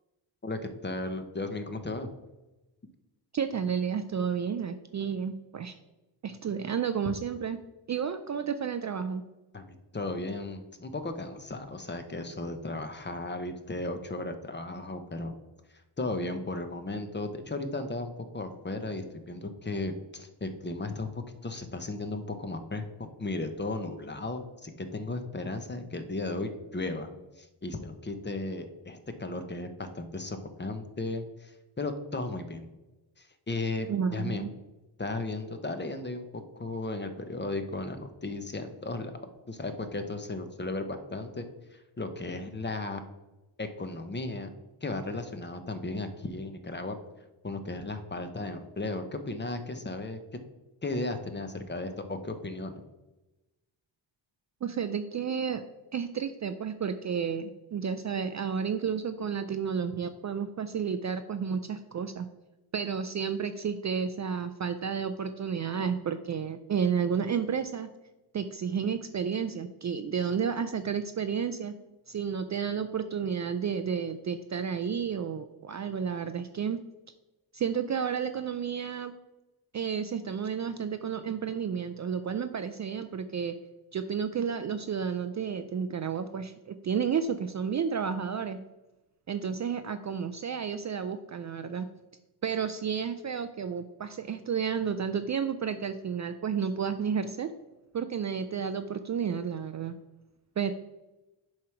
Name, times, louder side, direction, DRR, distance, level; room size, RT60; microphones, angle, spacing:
voice 1, 0.4-2.1 9.5-15.3 16.0-27.1 27.4-32.7 33.2-34.4 35.0-41.5 41.7-43.0 43.6-44.5 44.8-47.0 47.4-50.2 50.8-52.7, left 2 dB, 20° left, 7 dB, 0.8 m, -35 dB
voice 2, 3.3-5.8 6.2-7.6 7.9-9.2 33.9-34.5 54.6-55.6 55.9-62.3 62.7-67.9 68.3-71.7 72.1-76.8 77.5-79.1 79.7-83.5 83.9-88.6 89.3-91.9 92.4-97.5 97.9-99.9 100.6-100.7, right 7 dB, 40° right, 10 dB, 0.4 m, -31 dB
7.5 x 3.2 x 5.8 m, 1.0 s
cardioid pair, 75°, 47 cm